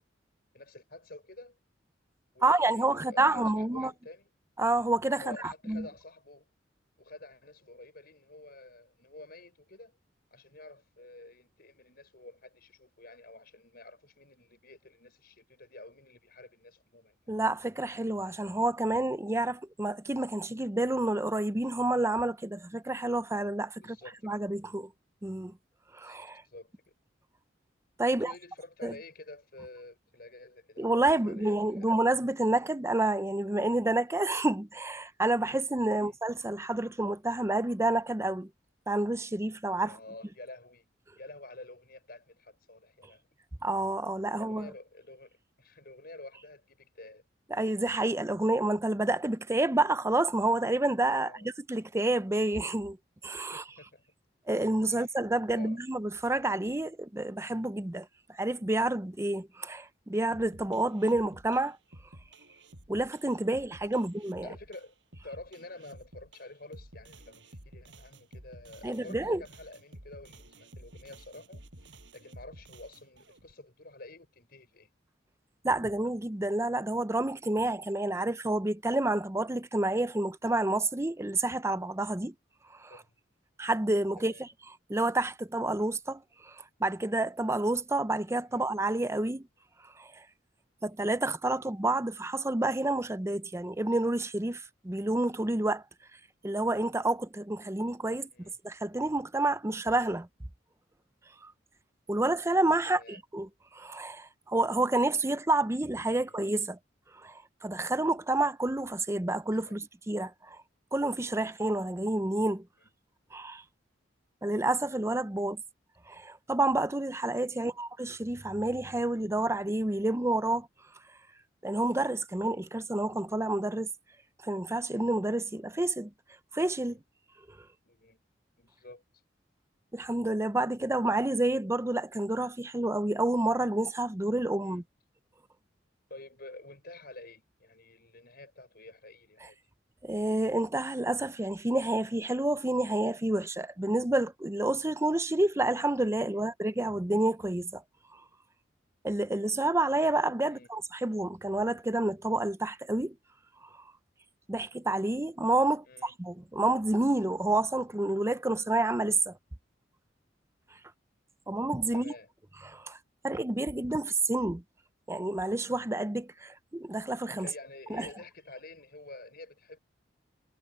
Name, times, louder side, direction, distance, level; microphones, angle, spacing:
voice 1, 0.5-1.6 2.3-4.3 5.2-6.5 7.0-10.0 10.3-17.2 23.8-24.4 26.0-26.1 26.4-26.9 28.1-31.9 35.9-36.2 39.8-40.9 41.2-43.2 44.3-47.2 51.2-51.5 53.5-54.0 54.9-55.1 55.5-55.8 63.9-64.1 64.4-64.9 65.2-74.9 82.9-83.1 84.2-84.5 88.5-88.7 91.5-91.7 98.3-98.6 102.9-103.2 106.2-106.4 109.7-109.8 117.5-117.7 126.9-127.0 127.8-128.2 128.6-129.0 134.6-134.8 136.1-139.6 146.3-146.4 150.5-150.7 155.9-156.2 161.9-162.3 167.4-169.8, left 2 dB, 55° left, 6.4 m, -49 dB
voice 2, 2.4-3.9 4.6-5.9 17.3-24.0 24.2-24.9 25.2-25.5 25.9-26.4 28.0-28.3 28.8-28.9 30.8-38.5 38.9-40.0 43.6-44.7 47.5-53.0 53.2-53.6 54.5-58.1 58.3-61.8 62.9-64.5 68.8-69.4 75.6-82.3 82.8-82.9 83.6-89.5 90.0-90.2 90.8-95.8 96.4-98.3 98.6-100.3 101.4-101.5 102.1-106.8 107.2-110.6 110.9-112.7 113.3-113.6 114.4-115.6 116.1-120.7 121.6-123.9 124.4-126.1 126.5-127.0 127.5-127.6 129.9-134.8 140.0-147.8 149.0-153.1 154.5-159.4 161.5-162.1 162.6-163.0 163.2-164.6 165.1-167.5 167.9-168.1, right 2 dB, 15° right, 0.7 m, -29 dB
sound 1, 60.3-73.5, right 1 dB, 85° right, 6.0 m, -52 dB
head